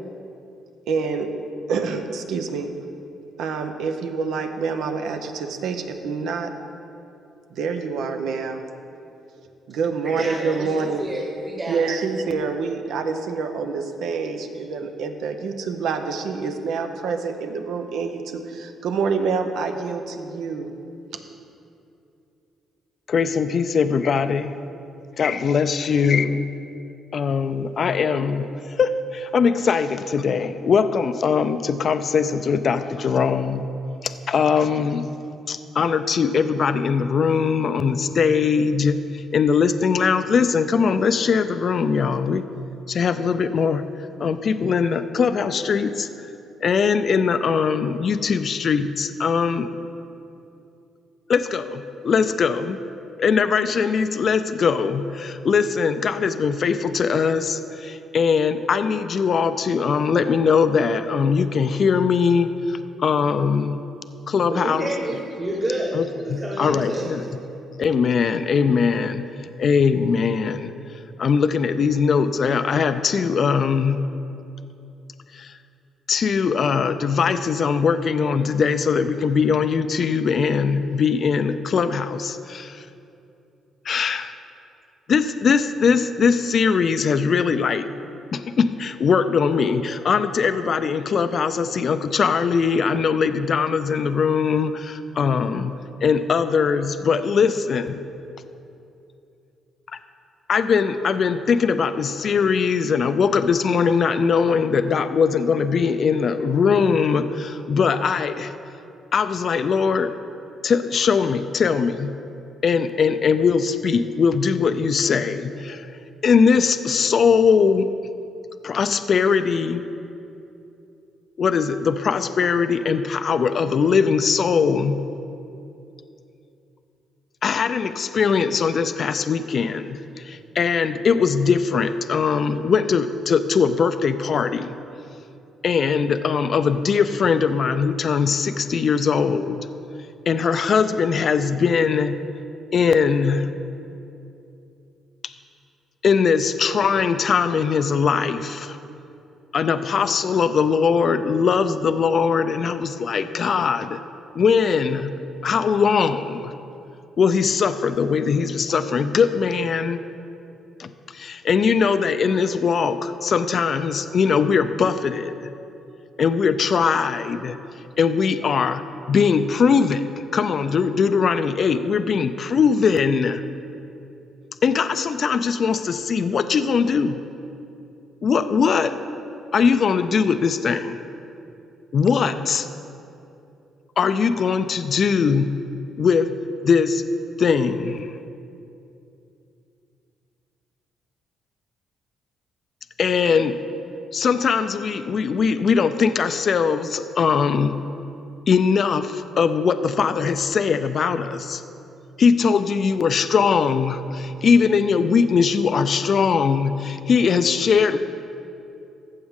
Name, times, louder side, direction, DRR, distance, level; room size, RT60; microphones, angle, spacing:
voice 1, 0.9-1.3 1.7-2.7 3.4-6.5 7.5-8.7 9.7-11.0 11.7-20.7, right 5 dB, 80° right, 6 dB, 0.7 m, -27 dB
voice 2, 10.0-11.9 64.5-67.3, right 1 dB, 30° right, -4 dB, 1.4 m, -29 dB
voice 3, 23.1-24.5 25.2-26.5 27.1-28.5 28.8-33.6 34.0-35.1 35.5-42.4 42.9-43.8 44.2-46.1 46.6-49.7 51.3-52.8 53.2-63.8 64.3-64.9 65.9-66.0 66.3-67.2 67.8-70.7 71.2-74.0 75.3-75.5 76.1-82.9 83.9-84.3 85.1-87.9 88.3-95.7 96.0-98.0 100.5-108.5 109.1-110.1 110.6-112.1 112.6-115.9 116.2-117.9 118.6-119.8 121.4-125.0 127.4-134.7 135.6-139.7 140.3-142.2 142.7-143.5 146.0-148.8 149.5-154.0 154.4-155.1 155.4-156.5 157.2-160.0 160.8-165.5 166.2-167.6 168.0-168.8 169.1-173.4 174.6-177.2 178.2-179.0 179.5-181.0 181.9-182.7 184.0-185.5 186.0-186.3 186.6-187.0 187.4-188.1 193.0-193.6 194.1-197.8 198.5-201.6 202.2-208.0, left 6 dB, 50° left, 11 dB, 0.4 m, -21 dB
14.5 x 7.1 x 3.7 m, 2.7 s
cardioid pair, 90°, 0 cm